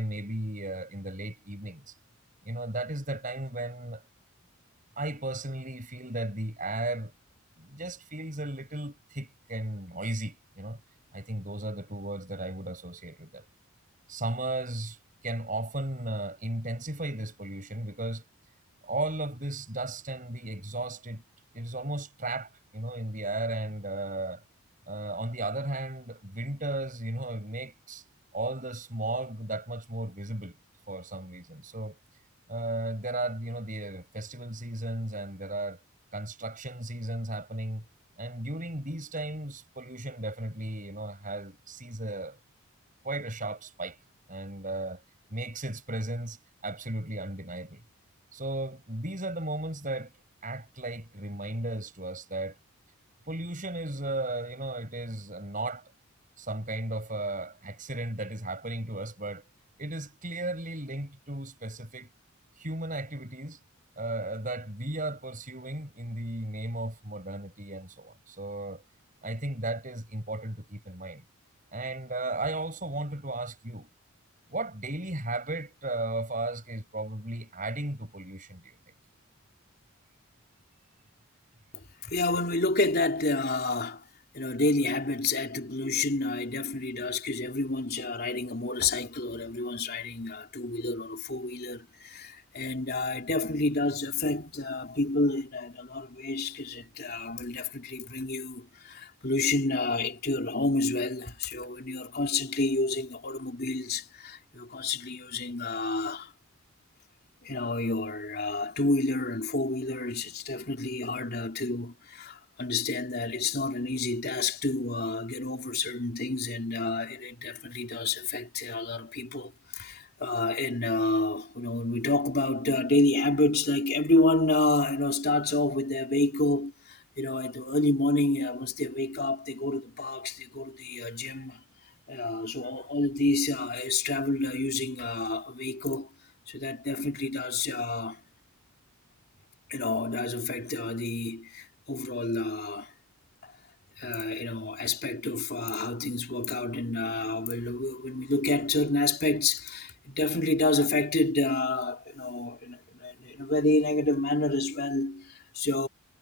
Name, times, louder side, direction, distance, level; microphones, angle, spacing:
voice 1, 0.0-1.9 2.4-4.0 5.0-7.1 7.6-10.8 11.1-13.4 14.1-15.0 15.2-18.2 18.8-21.2 21.5-24.4 24.9-28.0 28.3-30.6 30.9-32.0 32.5-35.8 36.1-37.9 38.2-42.4 43.0-44.0 44.3-45.0 45.3-47.8 48.3-50.1 50.4-52.6 53.3-55.8 56.4-59.4 59.8-62.1 62.6-63.6 64.0-68.8 69.2-71.2 71.7-73.9 74.5-78.8 132.6-132.7, right 2 dB, 35° right, 7.4 m, -35 dB
voice 2, 82.0-84.0 84.3-106.3 107.4-131.6 132.1-136.1 136.5-138.2 139.7-142.9 143.4-143.5 144.0-155.9, left 2 dB, 45° left, 3.6 m, -29 dB
head